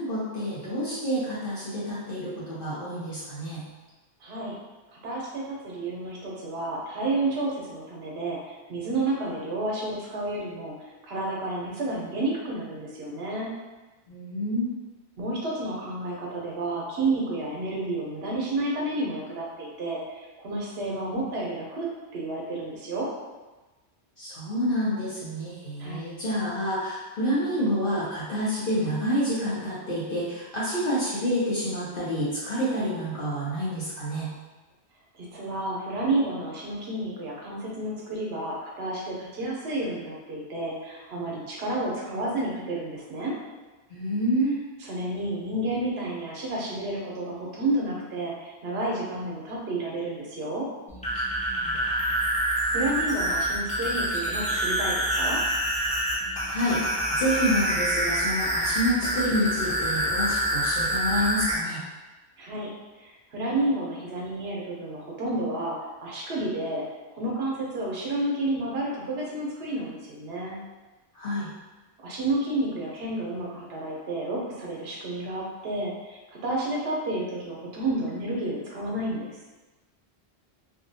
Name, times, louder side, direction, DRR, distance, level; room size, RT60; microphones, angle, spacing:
voice 1, 0.0-3.6 14.1-14.7 24.2-34.3 43.9-44.5 51.5-52.0 56.5-56.8 57.1-61.8 71.1-71.5, equal, 60° left, -9 dB, 0.9 m, -28 dB
voice 2, 4.2-4.6 5.0-10.7 11.0-13.5 15.2-20.0 20.4-23.1 25.8-26.0 35.1-43.3 44.8-50.7 52.5-55.4 62.4-62.7 63.0-65.8 66.0-66.8 67.1-70.6 72.0-79.3, right 2 dB, 70° right, -3 dB, 0.9 m, -30 dB
sound 1, 50.9-61.5, right 1 dB, 10° left, 0.5 m, -27 dB
2.6 x 2.2 x 2.6 m, 1.2 s
omnidirectional pair, 1.1 m